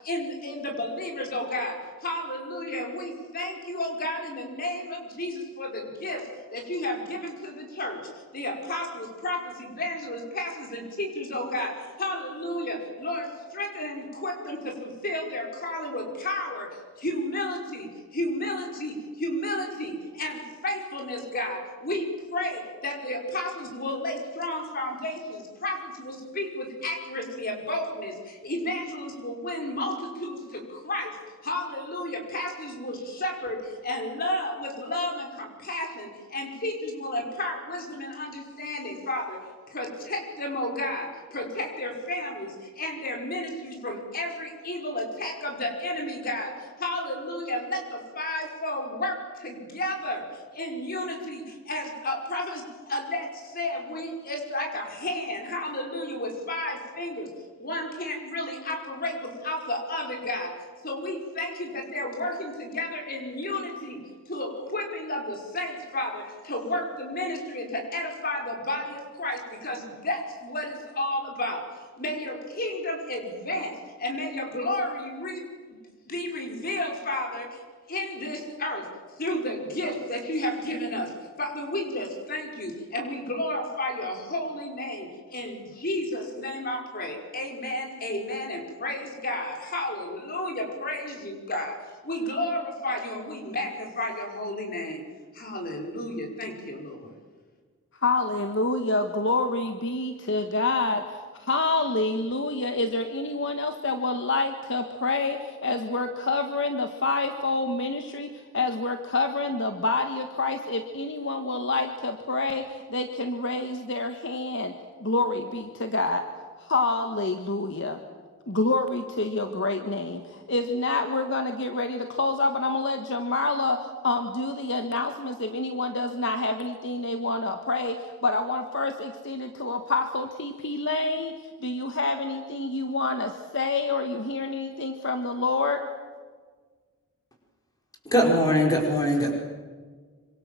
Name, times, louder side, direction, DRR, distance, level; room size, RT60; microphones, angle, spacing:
voice 1, 0.0-39.4 39.7-57.3 57.6-75.5 76.1-77.6 77.9-95.0 95.3-97.1, left 1 dB, 45° left, 3 dB, 5.7 m, -32 dB
voice 2, 98.0-116.2 116.6-118.0 118.5-131.3 131.6-135.8, left 3 dB, 60° left, 7 dB, 1.6 m, -27 dB
voice 3, 138.1-139.4, equal, 15° left, 2 dB, 4.9 m, -21 dB
26.5 x 26.0 x 7.8 m, 1.5 s
head